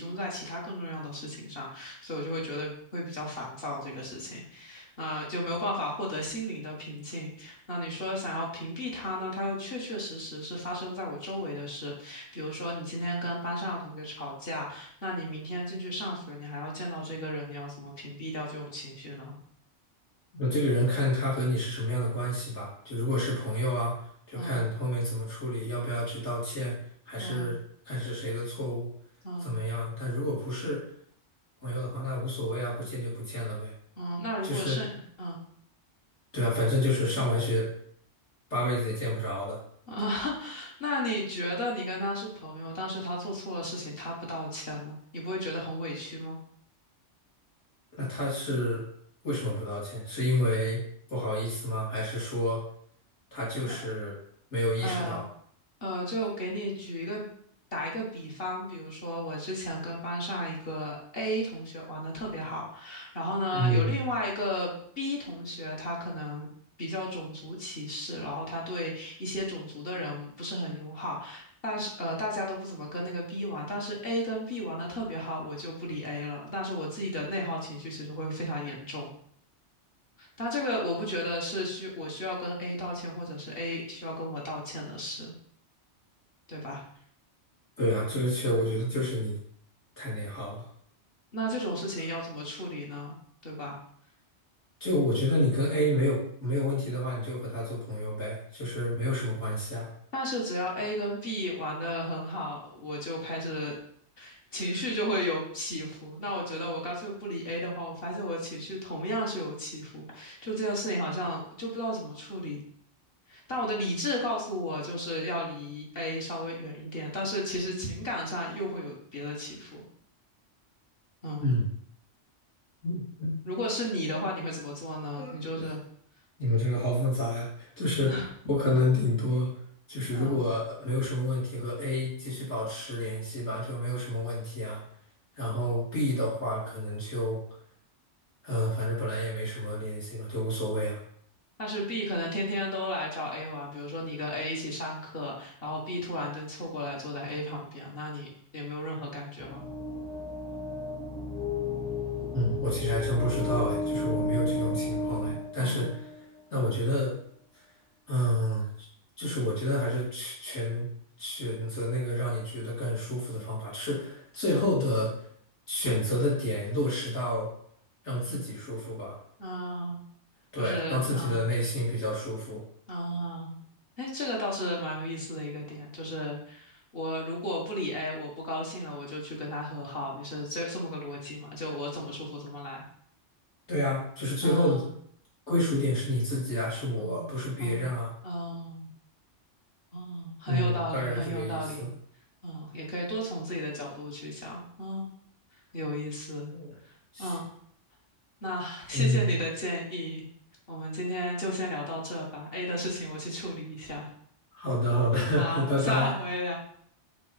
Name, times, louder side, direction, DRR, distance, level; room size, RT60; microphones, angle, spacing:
voice 1, 0.0-19.4 24.3-24.6 27.2-27.5 29.2-29.5 34.0-35.4 39.9-46.4 53.7-53.9 54.8-55.3 55.8-57.2 57.7-66.5 66.8-79.1 80.2-85.3 86.5-86.8 91.3-93.1 93.4-93.8 100.1-103.8 104.2-112.6 113.3-119.9 121.2-121.5 123.4-125.8 128.1-128.2 130.1-130.4 141.6-149.6 155.6-155.9 169.4-170.0 170.5-171.5 172.9-173.6 174.0-182.8 184.4-184.9 187.0-187.9 188.2-188.9 189.9-191.9 192.4-195.1 195.7-196.5 196.8-197.4 198.4-200.3 200.7-204.1 205.4-206.5, equal, 55° left, -2 dB, 1.7 m, -34 dB
voice 2, 20.3-23.9 24.3-26.7 27.1-27.6 27.9-28.9 29.4-30.8 31.6-33.7 34.4-34.8 36.3-37.7 38.5-39.6 47.9-48.8 49.2-50.8 51.1-52.6 53.3-54.2 54.5-55.2 63.5-64.0 87.8-89.3 90.0-90.7 94.8-99.9 104.5-104.6 121.4-121.6 122.8-123.3 125.2-125.7 126.4-129.6 129.9-134.8 135.4-137.4 138.4-141.0 152.2-155.9 156.5-157.2 157.5-157.6 158.1-158.9 159.2-160.9 161.2-165.1 165.7-167.5 168.0-169.2 170.5-172.6 183.7-184.8 185.5-188.1 190.5-191.9 196.5-196.7 197.1-197.3 198.9-199.3 204.5-206.1, left 1 dB, 70° left, -6 dB, 2.9 m, -29 dB
sound 1, 149.4-156.3, left 2 dB, 5° left, 0.7 m, -33 dB
5.9 x 4.3 x 4.1 m, 0.64 s
omnidirectional pair, 1.2 m